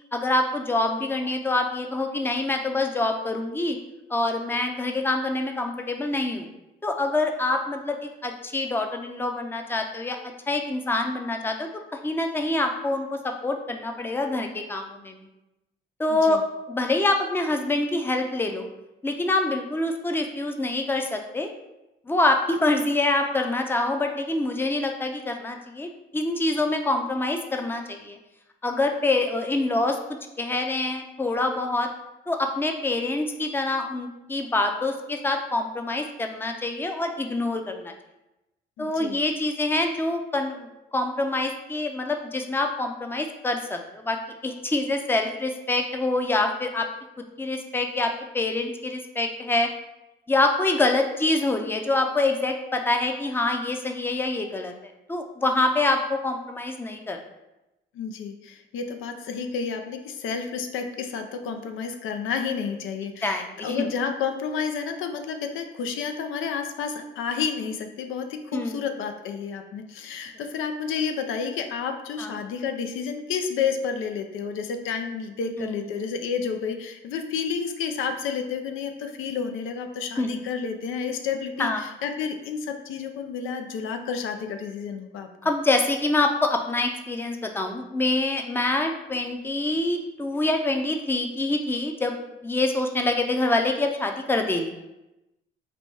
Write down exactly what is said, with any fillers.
अगर आपको जॉब भी करनी है तो आप ये कहो कि नहीं मैं तो बस जॉब करूँगी और मैं घर के काम करने में कंफर्टेबल नहीं हूँ। तो अगर आप मतलब एक अच्छी डॉटर इन लॉ बनना चाहते हो या अच्छा एक इंसान बनना चाहते हो तो कहीं न कहीं आपको उनको सपोर्ट करना पड़ेगा घर के कामों में भी। तो जी। भले ही आप अपने हस्बैंड की हेल्प ले लो, लेकिन आप बिल्कुल उसको रिफ्यूज़ नहीं कर सकते। वो आपकी मर्ज़ी है आप करना चाहो बट लेकिन मुझे नहीं लगता कि करना चाहिए। इन चीज़ों में कॉम्प्रोमाइज़ करना चाहिए। अगर पे अ, इन-लॉज़ कुछ कह रहे हैं थोड़ा-बहुत तो अपने पेरेंट्स की तरह उनकी बातों के साथ कॉम्प्रोमाइज़ करना चाहिए और इग्नोर करना चाहिए। तो जी। ये चीज़ें हैं जो कन कॉम्प्रोमाइज़ के मतलब जिसमें आप कॉम्प्रोमाइज़ कर सकते हो। बाकी एक चीज़ है सेल्फ रिस्पेक्ट हो या फिर आपकी खुद की रिस्पेक्ट या आपके पेरेंट्स की रिस्पेक्ट है या कोई गलत चीज़ हो रही है जो आपको एग्ज़ैक्ट पता है कि हाँ, ये सही है या ये गलत है। तो वहाँ पे आपको कॉम्प्रोमाइज़ नहीं करना। जी, ये तो बात सही कही आपने कि सेल्फ रिस्पेक्ट के साथ तो कॉम्प्रोमाइज़ करना ही नहीं चाहिए। और एग्ज़ैक्टली। जहाँ कॉम्प्रोमाइज़ है ना तो मतलब कहते हैं खुशियाँ तो हमारे आस-पास आ ही नहीं सकती, बहुत ही हुँ। खूबसूरत बात कही है आपने। तो फिर आप मुझे ये बताइए कि आप जो हाँ। शादी का डिसीज़न किस बेस पर ले लेते हो? जैसे टाइम देख कर लेते हो, हुँ। जैसे एज हो गई या फिर फीलिंग्स के हिसाब से लेते हो कि नहीं अब तो फ़ील होने लगा, अब तो शादी कर लेते हैं, स्टेबिलिटी हाँ। या फिर इन सब चीज़ों को मिला-जुला कर शादी का डिसीज़न होगा आपका? अब जैसे कि मैं आपको अपना एक्सपीरियंस बताऊँ, मैं मैं ट्वेंटी टू या ट्वेंटी थ्री की ही थी जब ये सोचने लगे थे घरवाले कि अब शादी कर देनी है।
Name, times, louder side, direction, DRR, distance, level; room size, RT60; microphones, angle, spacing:
voice 1, 0.1-3.8 4.1-6.5 6.8-10.2 10.5-11.7 12.0-15.2 16.0-16.4 16.7-18.7 19.0-21.5 22.1-28.2 28.6-30.0 30.4-31.9 32.3-37.9 38.8-44.2 44.4-46.9 47.2-49.7 50.3-57.2 63.2-63.9 68.5-68.8 72.2-72.3 75.6-76.0 80.2-80.4 81.6-81.8 85.4-92.1 92.4-94.8, left 2 dB, 10° left, 4 dB, 0.5 m, -26 dB
voice 2, 16.1-16.4 38.8-39.2 57.9-85.3, left 6 dB, 85° left, 6 dB, 0.5 m, -30 dB
4.1 x 2.3 x 4.5 m, 0.95 s
cardioid pair, 90°, 20 cm